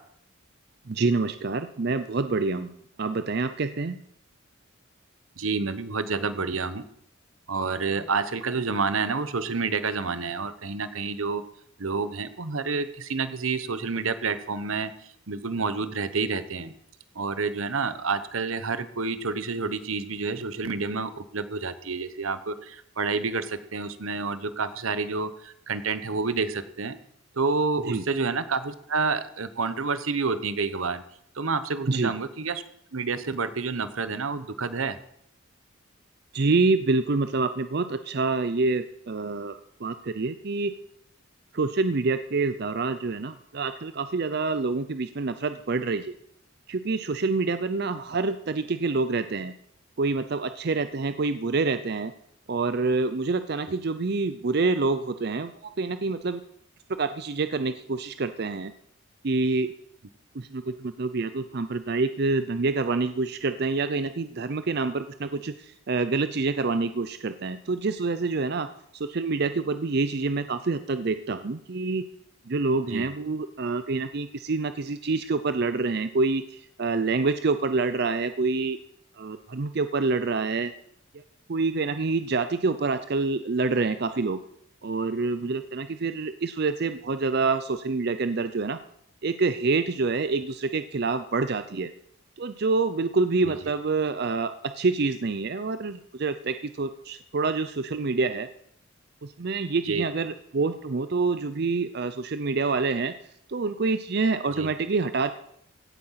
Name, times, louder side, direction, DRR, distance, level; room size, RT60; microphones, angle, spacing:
voice 1, 0.9-2.7 3.0-4.0 27.9-28.0 31.9-32.1 36.3-40.7 41.5-46.1 46.7-49.5 50.0-52.1 52.5-56.4 57.0-58.7 59.2-59.7 60.3-72.0 72.5-78.8 79.2-80.7 81.1-81.2 81.5-84.4 84.8-88.8 89.2-91.9 92.4-98.5 99.2-103.1 103.5-105.3, right 3 dB, 50° right, 11 dB, 0.5 m, -27 dB
voice 2, 5.4-6.8 7.5-11.4 11.8-14.9 15.3-16.7 17.1-27.0 27.4-31.0 31.3-32.6 32.9-35.0 72.9-73.1 99.9-100.0 104.6-104.7, right 4 dB, 75° right, 13 dB, 1.0 m, -29 dB
16.5 x 8.6 x 5.8 m, 0.71 s
head